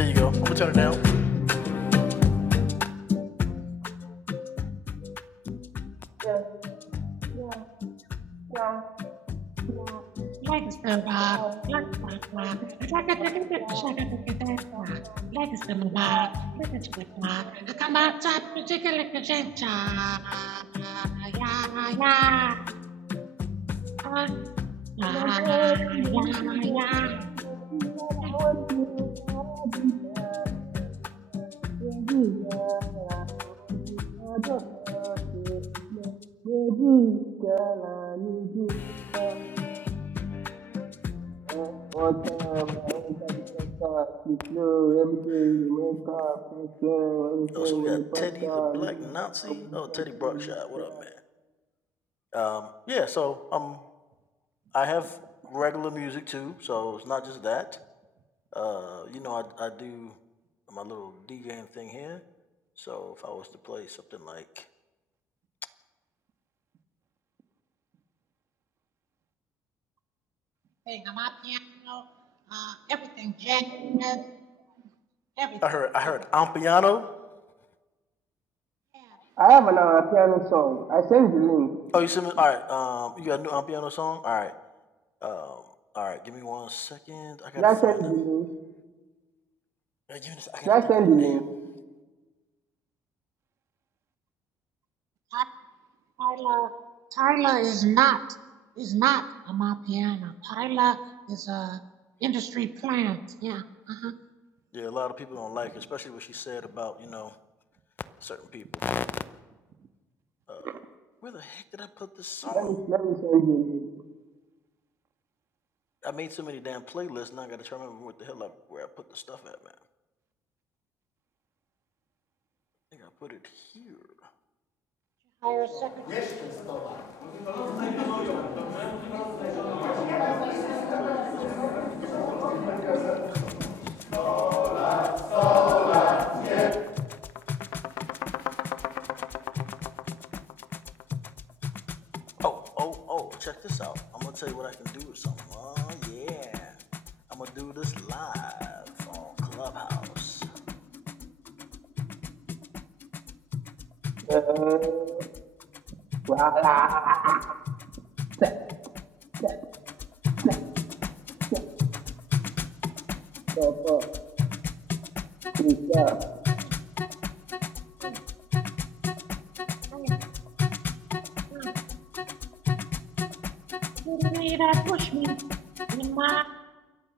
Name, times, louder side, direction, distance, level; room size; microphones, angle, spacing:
voice 1, 0.0-6.3 6.6-7.5 7.8-8.7 9.0-10.5 11.3-12.1 12.5-12.8 13.7-13.9 14.3-15.4 16.3-16.9 17.2-17.4 19.9-22.1 22.3-26.2 26.6-34.6 34.9-36.2 38.7-43.8 47.5-51.1 52.3-53.8 54.7-55.2 55.5-57.7 58.5-60.1 60.7-62.2 62.8-64.6 75.6-77.1 81.9-84.5 85.2-85.6 85.9-87.6 90.1-90.7 104.7-107.3 108.2-109.2 110.5-110.7 111.2-112.7 116.0-118.9 119.1-119.6 123.0-124.0 130.0-131.6 133.3-134.2 134.5-134.6 134.9-135.1 135.4-136.3 136.6-136.7 137.0-137.2 137.5-138.4 138.6-138.7 139.2-139.3 139.5-140.4 140.7-140.8 141.1-141.3 141.6-147.0 147.3-151.7 152.0-153.2 153.5-153.6 154.0-154.2 156.1-156.2 157.7-157.8 158.2-158.4 159.0-159.1 159.3-159.4 160.2-160.4 160.8-161.5 161.8-163.6 164.4-165.6 165.9-166.0 166.4-168.2 168.5-170.3 170.6-174.4 174.7-174.8 175.2-176.4, left 6 dB, 35° left, 0.7 m, -32 dB
voice 2, 7.3-7.6 8.5-8.8 9.7-10.0 11.2-13.0 13.6-15.4 15.8-16.6 17.1-17.9 25.0-27.2 27.4-30.5 30.7-30.9 31.3-31.5 31.8-36.1 36.4-38.8 39.1-39.4 41.5-51.0 79.4-81.7 87.6-88.5 90.6-91.4 110.6-110.8 112.5-113.9 130.3-130.4 133.0-133.1 133.6-133.7 154.3-155.2 156.3-157.4 158.4-158.5 159.4-159.6 160.4-160.6 161.5-161.6 163.5-164.1 165.6-166.2, right 8 dB, 50° right, 1.6 m, -26 dB
voice 3, 10.4-11.4 11.7-15.0 15.3-16.3 16.6-22.6 24.0-24.3 25.0-27.3 28.2-28.3 70.9-72.0 72.5-74.2 75.4-75.6 78.9-79.1 95.3-95.5 96.2-96.7 97.1-98.2 98.8-101.0 101.3-101.8 102.2-104.1 125.4-126.2 168.0-168.2 169.9-170.1 171.5-171.7 174.0-175.4 175.9-176.4, right 12 dB, 70° right, 0.9 m, -28 dB
sound 1, 125.8-136.7, left 6 dB, 60° left, 2.1 m, -27 dB
sound 2, 136.6-141.4, left 12 dB, 80° left, 0.9 m, -37 dB
28.0 x 14.5 x 6.4 m
cardioid pair, 140°, 6 cm